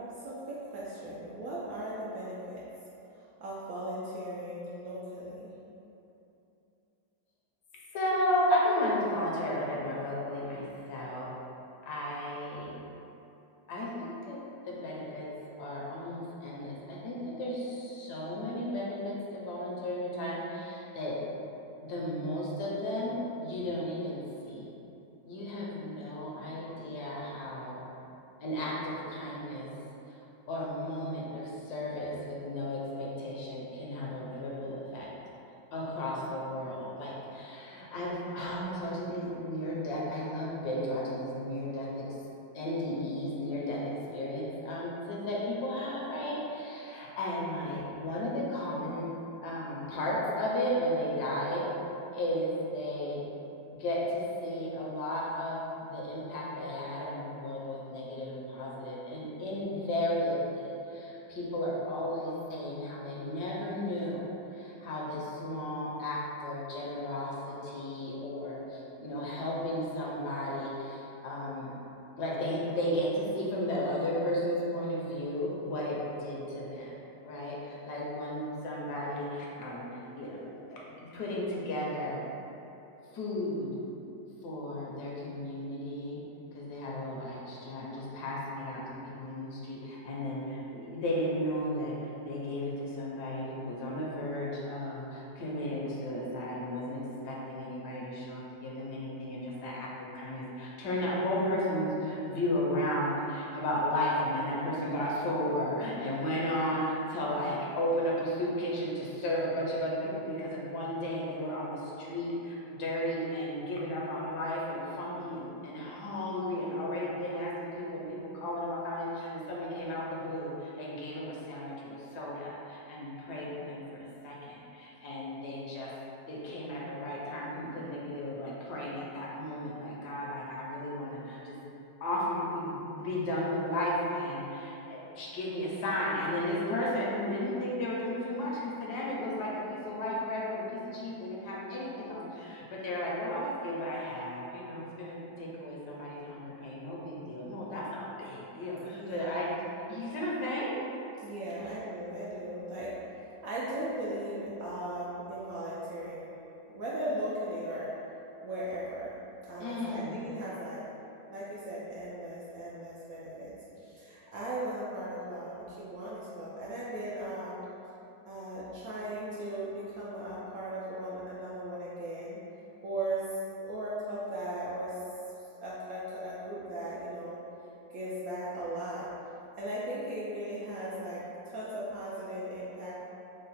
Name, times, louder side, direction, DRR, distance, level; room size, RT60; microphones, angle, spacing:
voice 1, 0.0-2.6 3.4-5.5 148.9-149.6 151.2-152.9 153.2-156.3 156.7-157.9 158.4-159.2 159.5-160.8 161.3-163.5 163.8-167.6 168.3-172.4 172.8-173.2 173.6-174.9 175.6-177.4 177.9-179.1 179.6-182.9, right 1 dB, 70° right, -7 dB, 0.8 m, -37 dB
voice 2, 7.9-11.3 11.8-12.7 13.7-14.4 14.6-15.3 15.6-21.2 21.8-24.7 25.2-27.8 28.4-29.7 30.5-35.1 35.7-42.1 42.5-49.1 49.4-51.7 52.1-53.2 53.8-64.3 64.5-71.7 72.2-76.9 77.2-82.2 83.1-83.8 84.4-86.2 86.5-125.9 126.3-131.6 132.0-149.5 149.9-150.8 159.6-160.1, left 1 dB, 70° left, -4 dB, 1.2 m, -34 dB
3.8 x 2.0 x 4.0 m, 2.9 s
omnidirectional pair, 1.9 m